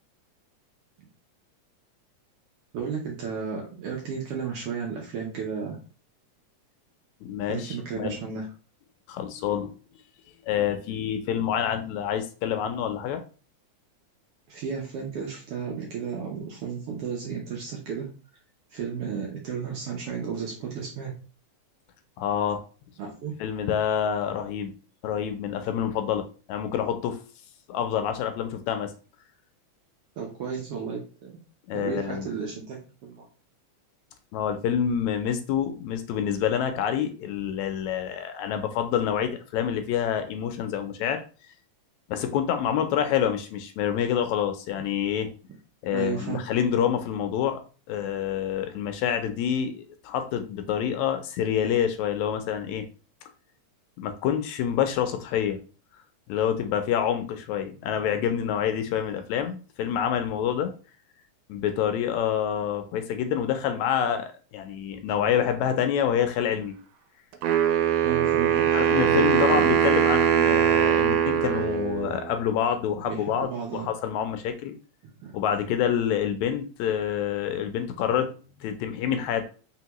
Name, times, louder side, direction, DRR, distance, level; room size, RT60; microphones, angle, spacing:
voice 1, 2.7-5.8 7.5-8.5 14.5-18.1 18.7-21.1 23.0-23.3 30.2-31.4 31.7-33.2 45.9-46.4 68.0-69.7 73.0-73.9 75.2-75.4, right 6 dB, 70° right, -1 dB, 1.5 m, -33 dB
voice 2, 7.2-8.2 9.1-9.7 10.5-13.2 22.2-22.6 23.4-24.7 25.0-27.2 27.7-28.9 31.7-32.3 34.3-41.2 42.1-45.3 45.8-47.6 47.9-52.9 54.0-55.6 56.3-60.7 61.5-66.8 68.7-74.7 75.3-78.3 78.6-79.4, left 9 dB, 80° left, 7 dB, 1.8 m, -27 dB
Wind instrument woodwind instrument, 67.4-72.4, right 9 dB, 85° right, 2.0 m, -22 dB
4.3 x 3.5 x 2.9 m, 0.36 s
omnidirectional pair, 3.4 m